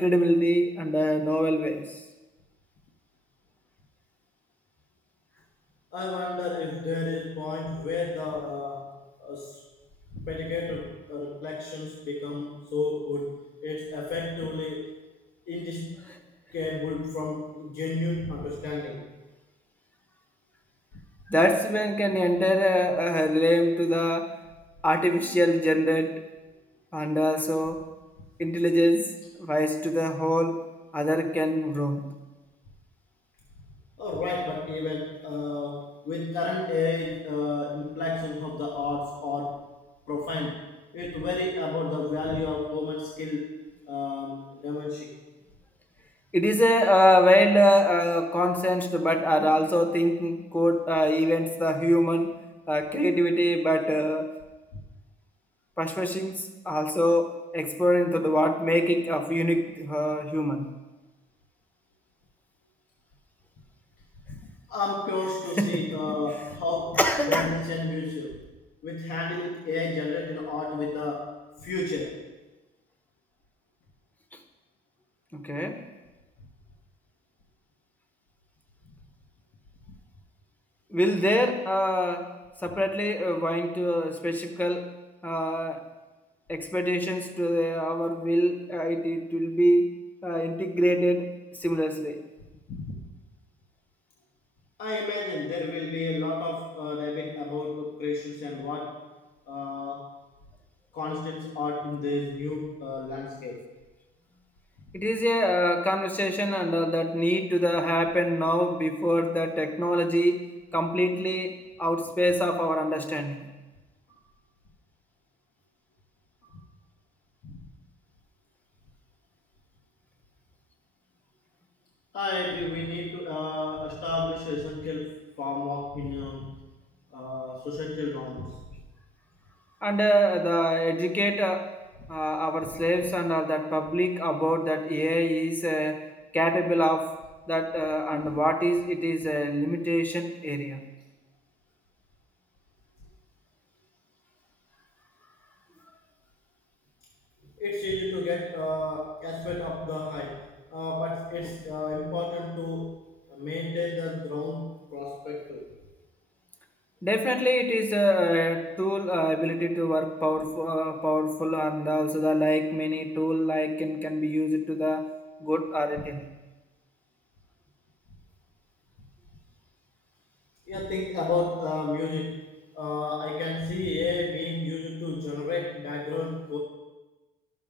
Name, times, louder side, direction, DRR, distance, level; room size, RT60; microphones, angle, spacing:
voice 1, 0.0-2.0 21.3-24.3 24.8-26.2 26.9-27.8 28.4-30.7 30.9-32.1 46.3-52.4 52.7-54.3 55.8-60.7 65.6-66.0 67.0-67.5 75.3-75.8 80.9-82.3 82.6-84.9 85.2-85.8 86.5-89.9 90.2-91.3 91.6-92.2 104.9-110.5 110.7-113.5 129.8-131.7 132.1-136.0 136.3-137.1 137.5-140.9 157.0-165.1 165.4-166.3, equal, 10° left, 6 dB, 0.9 m, -25 dB
voice 2, 5.9-9.6 10.1-13.4 13.6-14.9 15.5-16.1 16.5-19.1 34.0-39.6 40.1-40.6 40.9-43.5 43.9-45.1 64.3-64.4 64.7-67.0 67.3-68.4 68.8-72.2 92.7-93.0 94.8-99.0 99.5-100.1 100.9-103.6 116.4-116.6 117.4-117.6 122.1-126.5 127.1-128.8 132.6-132.7 138.1-138.4 147.6-153.0 153.3-155.7 170.7-172.5 172.7-176.6, left 3 dB, 65° left, -1 dB, 1.2 m, -31 dB
11.0 x 6.5 x 3.6 m, 1.1 s
cardioid pair, 110°, 17 cm